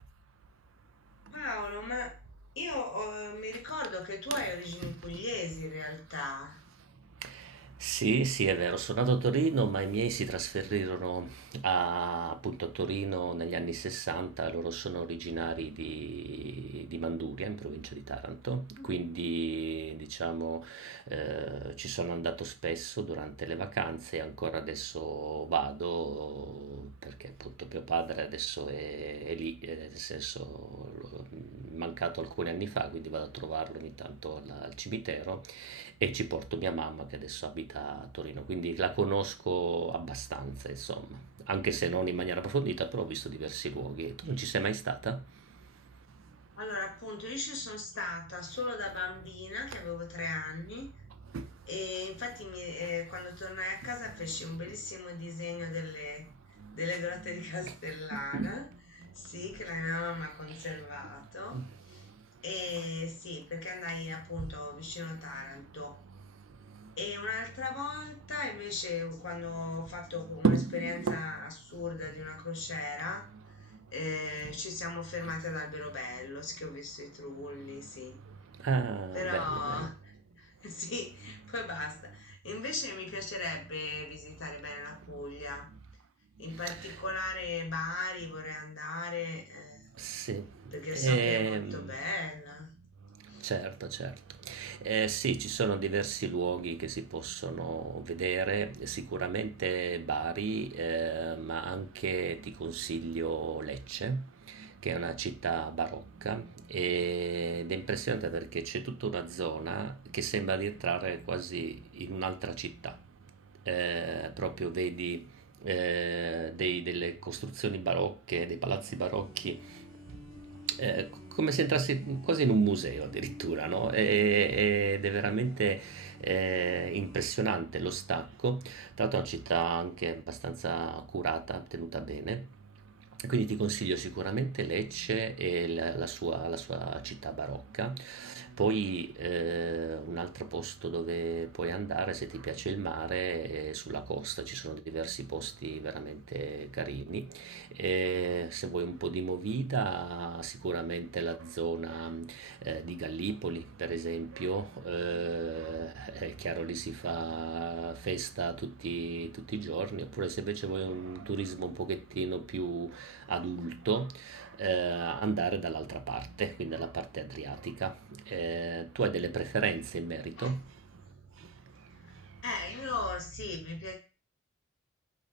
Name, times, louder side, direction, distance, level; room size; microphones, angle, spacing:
voice 1, 1.3-2.1 2.6-6.6 18.8-18.9 46.6-50.9 51.7-56.2 56.7-61.6 61.9-62.1 62.4-66.0 67.0-73.3 73.9-78.2 79.1-79.9 80.4-85.7 86.4-90.1 90.7-92.7 93.3-93.4 170.4-170.5 172.4-173.9, left 3 dB, 65° left, 1.3 m, -37 dB
voice 2, 7.8-11.3 11.6-18.6 18.9-27.1 27.4-31.4 31.7-41.0 41.5-45.2 51.3-51.4 58.3-58.5 61.5-61.6 70.4-71.2 78.6-79.9 86.7-87.0 90.0-90.4 90.9-91.9 93.4-94.1 94.5-104.2 104.8-106.5 106.7-112.9 113.7-115.2 115.6-119.6 120.8-121.1 121.4-132.4 133.2-167.9 168.3-170.6, right 5 dB, 75° right, 0.4 m, -33 dB
sound 1, 118.8-127.2, left 2 dB, 20° left, 2.3 m, -50 dB
5.2 x 2.6 x 3.8 m
head